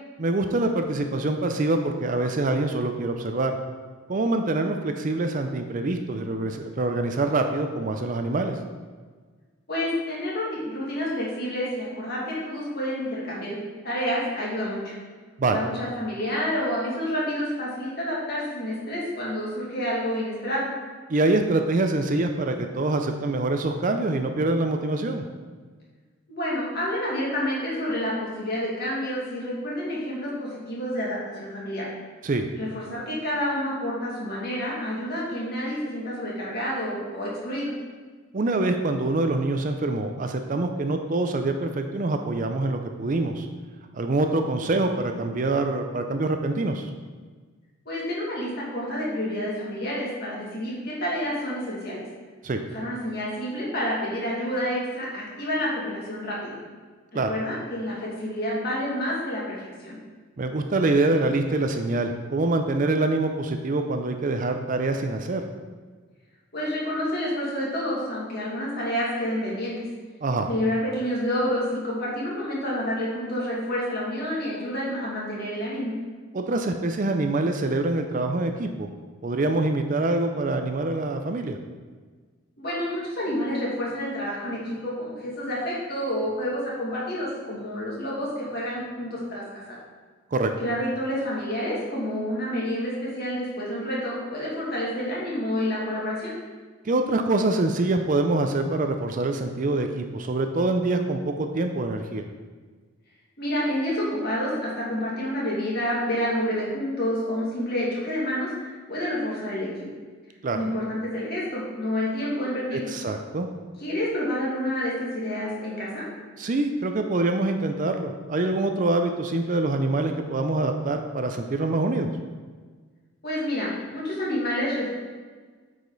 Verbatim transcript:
Me gusta la participación pasiva porque a veces alguien solo quiere observar. ¿Cómo mantenernos flexibles ante imprevistos y reorganiz- reorganizar rápido como hacen los animales? Pues tener ruti- rutinas flexibles y acordar que todos pueden intercambiar tareas ayuda mucho. Vale, La chat familiar o avisos rápidos facilita adaptarse sin estrés cuando surge algo inesperado. y hay estrategias sencillas para que todos acepten mejor esos cambios y no pierdan la motivación. Bueno, hablen abiertamente sobre la posibilidad de cambios y recuerden ejemplos positivos de adaptación familiar. Sí, Reforzar que cada uno aporta a su manera ayuda a que nadie se sienta sobrecargado o excluido. una vez cuando uno de los niños se enfermó, aceptamos que no todo saldría perfecto y nos apoyamos en lo que pudimos. ¿Algún otro consejo para cambiar, para cambios repentinos? Pues ten una lista corta de prioridades familiares para decidir qué tareas son esenciales. Sí, Usar una señal simple para pedir ayuda extra activa la cooperación rápido. claro. Recuerda que la flexibilidad vale más que la perfección. Me gusta la idea de la lista y la señal. ¿Cómo mantener el ánimo positivo cuando hay que dejar tareas sin hacer? Pues reconoce el esfuerzo de todos, aunque algunas tareas queden pendientes. Ajá. Celebrar pequeños logros y compartir un momento agradable juntos refuerza la unión y ayuda al- a mantener el ánimo. Otras especies animales celebran el trabajo en equipo. ¿Podríamos imitar algo para animar a la familia? Bueno, muchos animales refuerzan el trabajo en equipo con gestos de afecto o juegos a compartidos, como los lobos que juegan juntos tras cazar. Correcto. Crear rituales familiares, como una merienda especial después de un reto, puede fortalecer el ánimo y la colaboración. ¿Qué otras cosas sencillas podemos hacer para reforzar el sentido de equipo, sobre todo en días con poco tiempo o energía? Mira, en días ocupados, hasta compartir una bebida, ver algo breve juntos o un simple choque de manos puede reforzar el equipo. Lo Claro. importante es el gesto, no el tiempo invertido. Exacto. ¿Quieres probar alguna de estas ideas en casa? Sí, creo que podríamos intentarlo. ¿Hay algún otro hábito simple de los animales que podamos adaptar para sentirnos más unidos? Pues mira, muchos animales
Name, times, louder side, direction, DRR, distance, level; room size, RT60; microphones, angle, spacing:
voice 1, 0.2-3.5 4.1-8.6 15.4-15.6 21.1-25.2 32.2-32.5 38.3-43.5 43.9-46.9 52.4-52.6 57.1-57.3 60.4-65.4 70.2-70.5 76.3-78.9 79.2-81.6 90.3-90.5 96.8-102.3 110.4-110.6 112.7-113.5 116.4-122.1, right 2 dB, 40° right, 6 dB, 0.4 m, -25 dB
voice 2, 9.7-13.6 13.8-14.9 15.5-20.7 26.3-31.9 32.6-37.7 47.9-52.0 52.7-56.6 57.1-60.0 66.5-69.8 70.5-75.9 82.6-89.8 90.6-96.3 103.4-109.7 110.5-112.9 113.8-116.0 123.2-124.9, equal, 45° left, -6 dB, 2.3 m, -29 dB
8.3 x 5.0 x 4.0 m, 1.5 s
head